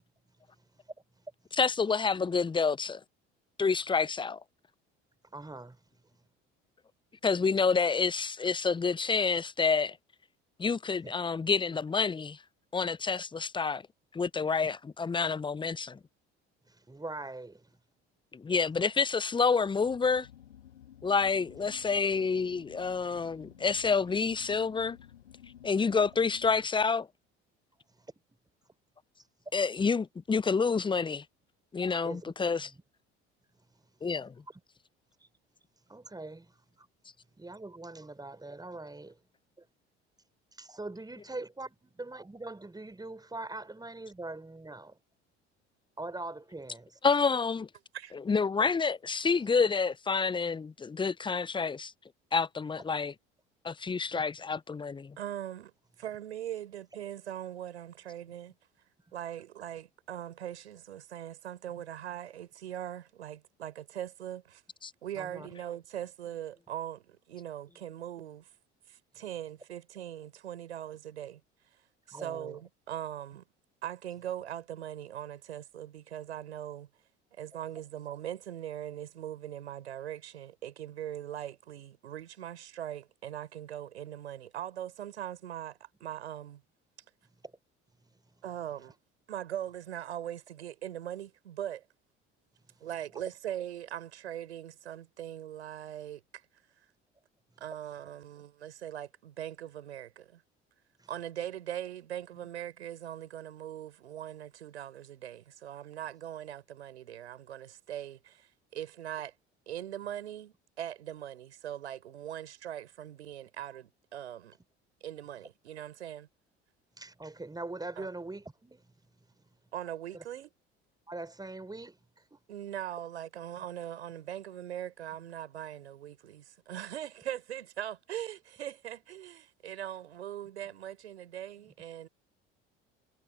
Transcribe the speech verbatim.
Tesla will have a good delta. Three strikes out. Uh-huh. Because we know that it's it's a good chance that you could um get in the money on a Tesla stock with the right amount of momentum. Right. Yeah, but if it's a slower mover, like let's say um S L V silver, and you go three strikes out, eh, you you could lose money, you know, Is because you know. okay. Yeah, I was wondering about that. All right. So do you take far out the money? You don't do, do you do far out the monies or no? Or it all depends. Um, Narena, she good at finding the good contracts out the money, like a few strikes out the money. Um, for me, it depends on what I'm trading. Like like um Patience was saying, something with a high A T R, like like a Tesla. We Uh-huh. already know Tesla on, you know, can move ten, fifteen, twenty dollars a day. Right. So, um, I can go out the money on a Tesla because I know as long as the momentum there and it's moving in my direction, it can very likely reach my strike and I can go in the money. Although sometimes my my um um my goal is not always to get in the money, but like let's say I'm trading something like um let's say like Bank of America. On a day to day, Bank of America is only going to move one or two dollars a day. So I'm not going out the money there. I'm going to stay, if not in the money, at the money. So like one strike from being out of um in the money. You know what I'm saying? Okay. Now would that be Uh, on a week on a for weekly? that same week? No, like on on a on the Bank of America, I'm not buying no weeklies because it don't it don't move that much in a day, and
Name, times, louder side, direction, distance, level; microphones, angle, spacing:
voice 1, 1.5-3.0 3.6-4.4 7.2-10.0 10.6-12.4 12.7-13.8 14.1-16.0 18.3-20.3 21.0-25.0 25.6-27.1 29.5-31.2 31.7-32.7 34.0-34.3 47.0-47.7 48.1-51.9 52.3-53.1 53.6-55.2 64.8-64.9, left 5 dB, 15° left, 0.7 m, -28 dB
voice 2, 5.3-5.8 14.6-14.7 16.9-17.6 23.5-23.7 32.0-32.3 35.9-36.5 36.8-36.9 37.4-39.1 40.6-45.0 46.0-46.9 54.1-54.2 65.2-65.5 72.1-72.6 117.0-118.8 120.1-120.2 121.1-122.0, right 2 dB, 10° right, 4.7 m, -42 dB
sound 1, 19.8-26.7, left 11 dB, 75° left, 3.2 m, -53 dB
voice 3, 55.2-55.7 56.0-58.5 59.1-64.6 65.0-68.5 68.9-71.4 72.1-73.4 73.8-76.9 77.4-86.6 88.4-88.9 89.3-91.8 92.8-96.4 97.6-100.4 101.1-109.3 109.7-114.5 115.0-116.3 117.9-118.1 119.7-120.5 122.5-132.1, right 11 dB, 75° right, 4.9 m, -41 dB
figure-of-eight pair, 60°, 33 cm